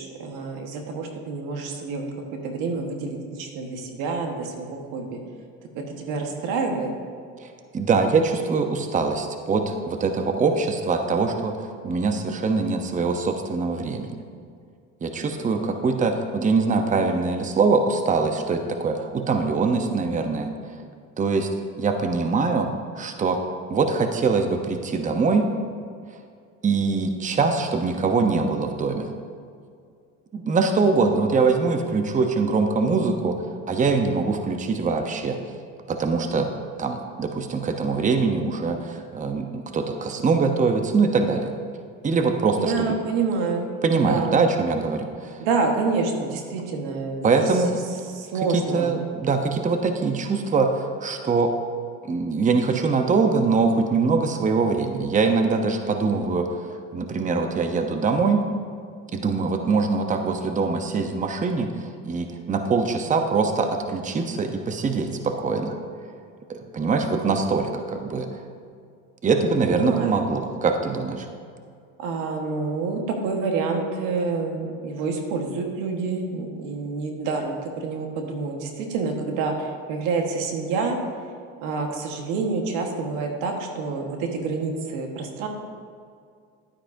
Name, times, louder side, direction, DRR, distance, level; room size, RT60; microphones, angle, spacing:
voice 1, 0.0-2.0 2.4-5.2 5.7-6.9 42.6-43.7 44.0-44.5 45.4-47.6 48.1-48.9 69.7-70.2 72.0-81.0 81.6-85.5, right 4 dB, 80° right, 3 dB, 1.4 m, -27 dB
voice 2, 7.4-14.2 15.0-20.5 21.2-21.5 21.8-22.7 23.0-23.4 23.7-25.5 26.6-29.1 30.3-35.4 35.9-36.5 36.8-41.5 42.0-42.9 43.8-45.4 47.2-47.8 48.5-51.5 52.1-58.4 59.1-65.8 66.5-68.4 69.2-71.3, right 4 dB, 25° right, 5 dB, 0.8 m, -23 dB
11.5 x 9.7 x 2.7 m, 2.3 s
supercardioid pair, 100°, 31 cm